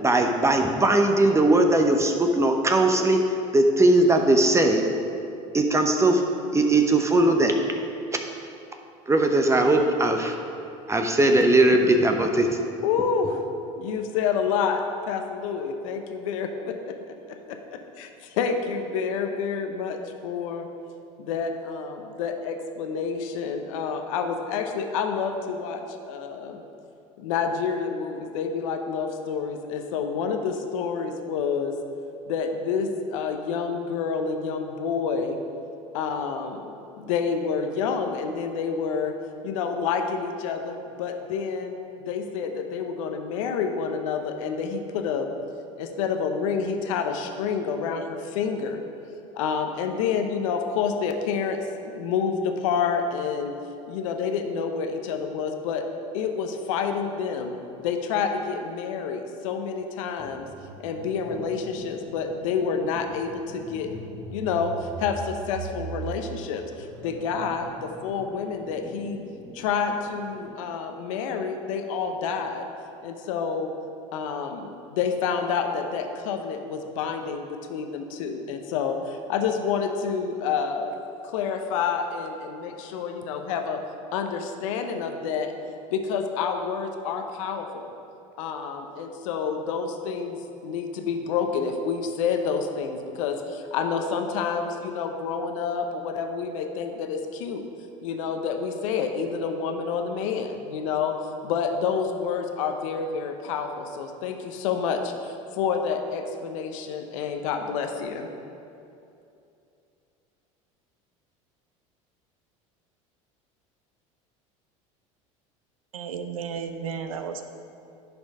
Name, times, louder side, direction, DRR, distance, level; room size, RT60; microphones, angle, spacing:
voice 1, 0.0-3.2 3.5-4.8 5.5-6.2 6.5-7.5 8.1-8.2 9.1-10.3 10.9-12.5, right 2 dB, 15° right, 3 dB, 0.8 m, -19 dB
voice 2, 12.8-13.4 13.7-17.0 17.3-20.7 21.2-25.8 26.1-26.6 27.2-31.7 32.3-35.4 35.9-39.1 39.4-45.3 45.8-48.8 49.3-53.5 53.9-55.8 56.1-60.5 60.8-63.9 64.3-69.2 69.5-72.7 73.0-73.7 74.1-80.9 81.2-83.8 84.1-85.5 85.9-87.9 88.4-97.6 98.0-101.1 101.4-108.3, left 6 dB, 75° left, 5 dB, 0.8 m, -28 dB
sound 1, 60.2-70.7, right 3 dB, 5° left, 1.4 m, -41 dB
voice 3, 115.9-117.5, right 6 dB, 90° right, 8 dB, 0.6 m, -33 dB
10.5 x 4.4 x 5.3 m, 2.7 s
hypercardioid pair, 85°, 17 cm